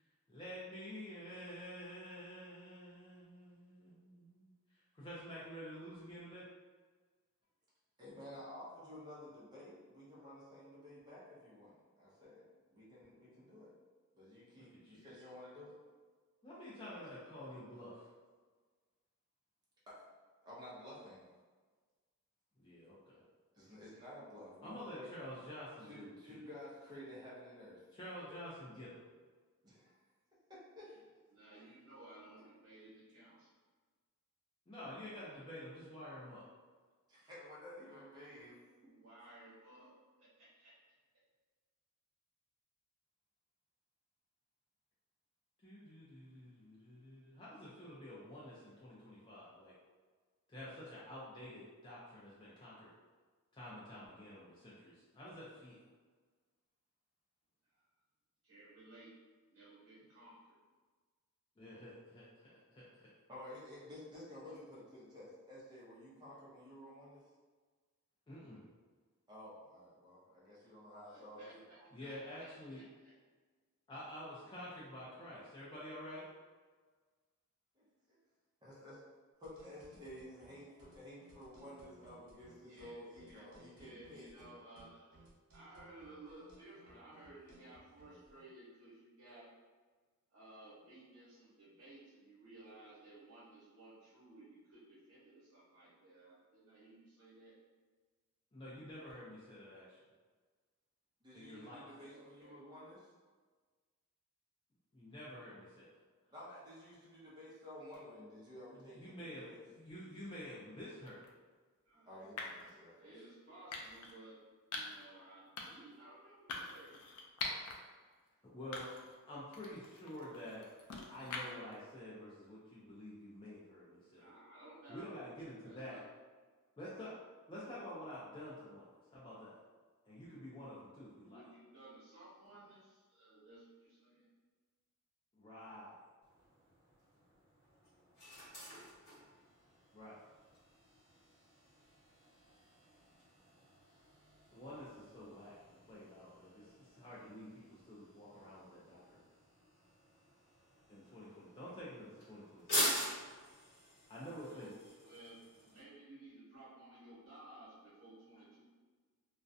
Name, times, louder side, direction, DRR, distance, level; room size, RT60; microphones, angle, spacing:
voice 1, 0.3-4.5 4.9-6.4 14.7-15.0 16.4-18.1 22.6-23.2 24.6-26.4 27.9-29.0 34.7-36.5 45.6-49.7 50.5-52.9 53.5-55.8 61.6-63.1 68.3-68.7 71.9-72.8 73.9-76.3 98.5-100.0 101.3-101.8 104.9-106.0 108.8-109.5 109.7-111.2 118.4-119.0 119.3-120.7 121.1-124.3 124.9-126.0 126.8-127.2 127.5-129.6 130.1-131.4 135.4-136.0 139.9-140.2 144.5-149.2 150.9-153.1 154.1-154.7, equal, 20° left, -8 dB, 0.4 m, -49 dB
voice 2, 8.0-12.4 12.7-13.7 14.1-15.7 16.9-17.2 19.9-20.0 20.4-21.2 23.5-25.1 25.8-27.8 28.2-28.4 29.6-30.0 30.5-31.2 31.5-31.6 37.1-38.6 63.3-67.2 69.3-71.6 77.7-78.2 78.6-79.0 79.4-84.4 101.2-103.0 106.3-109.6 112.1-113.1, left 1 dB, 20° right, -8 dB, 0.6 m, -53 dB
voice 3, 31.3-33.5 38.8-39.9 40.2-40.7 57.7-57.8 58.4-59.1 59.5-60.5 71.1-73.1 82.6-83.0 83.7-85.1 85.5-89.5 90.3-97.5 101.8-102.6 111.8-112.2 113.0-114.4 114.7-117.1 124.1-125.0 125.6-126.0 131.2-134.3 154.4-158.6, right 2 dB, 65° right, -9 dB, 1.0 m, -57 dB
sound 1, 79.4-88.4, right 2 dB, 85° right, 0.8 m, -62 dB
sound 2, 111.1-111.3 112.4-112.7 113.7-114.1 114.7-115.0 115.6-115.9 116.5-117.8 118.2-118.3 118.7-119.2 119.5-121.7, left 3 dB, 80° left, 0.4 m, -44 dB
sound 3, 136.2-155.8, equal, 45° left, 1.1 m, -46 dB
2.3 x 2.1 x 2.6 m, 1.4 s
head